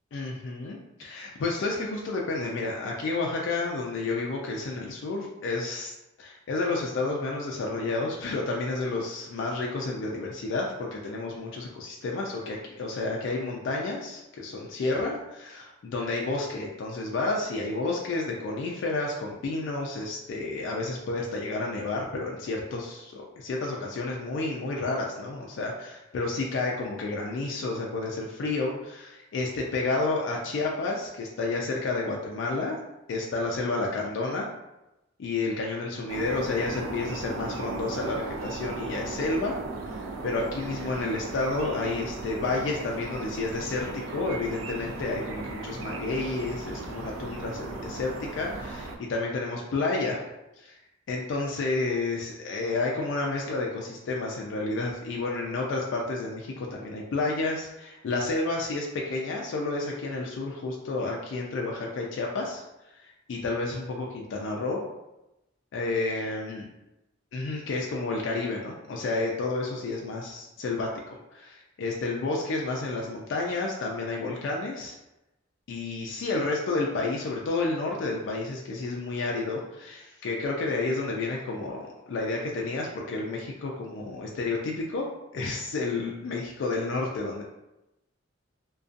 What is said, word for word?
Ujú. Pues, es que justo depende. Mira, aquí en Oaxaca, donde yo vivo, que es en el sur, es es de los estados menos desarrollados, pero también es de los más ricos en biodiversidad, porque tenemos muchos ecosistemas, o que aquí o sea, aquí hay montañas, que son sierra, donde hay bosque. Entonces vas y hay bosques de coníferas, con pinos, este, a veces puede hasta llegar a nevar, pero en ciertos en ciertas ocasiones muy, muy raras, ¿no? O sea, pero sí cae como que granizo, o sea, puede ser frío. Este, pegado a Chiapas, que está ya cerca de Guatemala, está la selva Lacandona y el Cañón del Sumidero, o sea, ya se empieza a ser más frondosa la vegetación y ya es selva, pero aquí mismo en el estado hay este, valles también donde sí es desértico, evidentemente hay como que muchos magueyes, es como una tundra desértica, y también tenemos playa. Entonces, eh, hay como una mezcla de ecosistemas en realidad. Y bueno, en otras partes de México también hay playas. La selva sí es pequeña, solo es aquí en el sur, justo aquí entre Oaxaca y Chiapas, y tal vez un poco Quintana Roo, eh, ujú, que es como el Caribe, ¿no? O sea, eh, todo eso sí es más selvático. Este, el bosque es más en las montañas, también hay volcanes. Y sí, el resto del país, sobre todo el norte del país, es que sí es muy árido, que creo que de ahí es donde viene como la idea que tenías, porque el México como estereotípico es el México del norte, donde...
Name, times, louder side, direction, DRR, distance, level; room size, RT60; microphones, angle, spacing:
voice 1, 0.1-5.9 6.2-32.8 33.1-34.5 35.2-39.6 39.9-50.2 50.6-50.8 51.1-62.6 63.0-64.8 65.7-66.7 67.3-75.0 75.7-85.1 85.3-87.4, left 3 dB, 70° left, -1 dB, 0.3 m, -30 dB
sound 1, 36.1-49.0, right 3 dB, 85° right, 0.3 m, -37 dB
2.4 x 2.2 x 2.5 m, 0.94 s
head